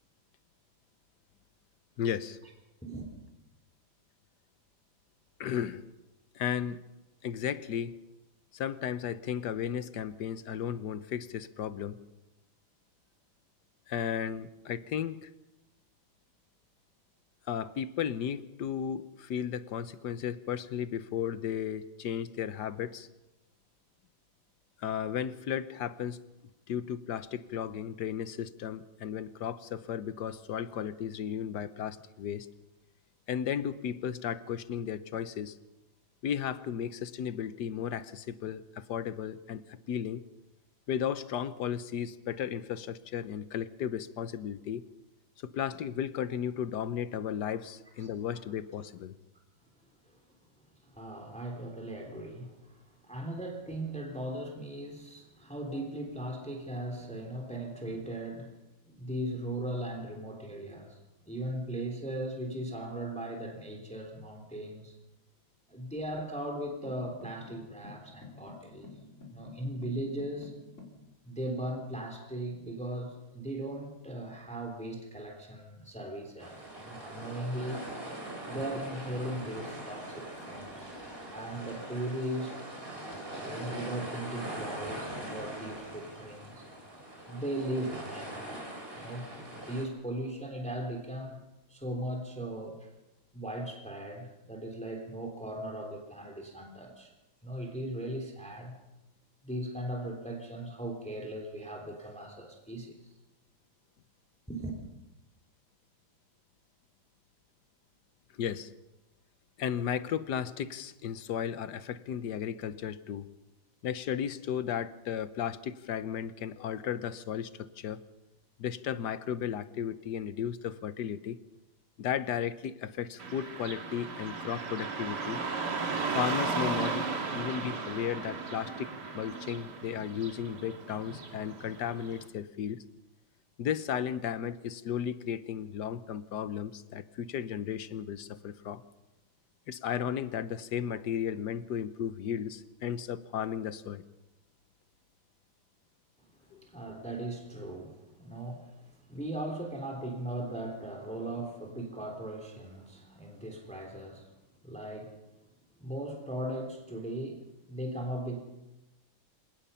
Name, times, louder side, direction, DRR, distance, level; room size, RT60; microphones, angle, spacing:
voice 1, 2.0-2.4 5.4-5.8 6.3-6.8 7.2-7.9 8.5-12.0 13.9-15.3 17.5-23.1 24.8-26.2 26.7-32.5 33.3-35.5 36.2-40.2 40.9-44.8 45.4-49.1 55.7-55.8 108.4-108.7 109.6-113.3 113.8-118.0 118.6-121.4 122.0-125.4 126.1-132.8 133.6-138.8 139.7-144.0 146.5-146.6, left 9 dB, 65° left, 14 dB, 1.3 m, -34 dB
voice 2, 50.8-58.6 58.8-61.0 61.2-64.9 65.7-68.9 69.3-70.6 71.2-77.8 78.5-80.9 81.3-82.6 83.4-86.7 87.2-88.7 88.9-89.3 89.5-91.4 91.7-92.8 93.3-97.1 97.4-98.7 99.4-103.0 104.5-104.8 146.6-154.3 154.6-155.2 155.8-158.4, right 1 dB, 5° left, 2 dB, 3.3 m, -38 dB
sound 1, 66.8-71.0, left 3 dB, 35° left, 4.8 m, -50 dB
sound 2, 76.4-89.8, right 1 dB, 25° right, 4.4 m, -42 dB
Car passing by / Traffic noise roadway noise, 123.2-132.2, right 4 dB, 55° right, 2.4 m, -36 dB
27.5 x 18.0 x 5.7 m, 0.96 s
omnidirectional pair, 2.2 m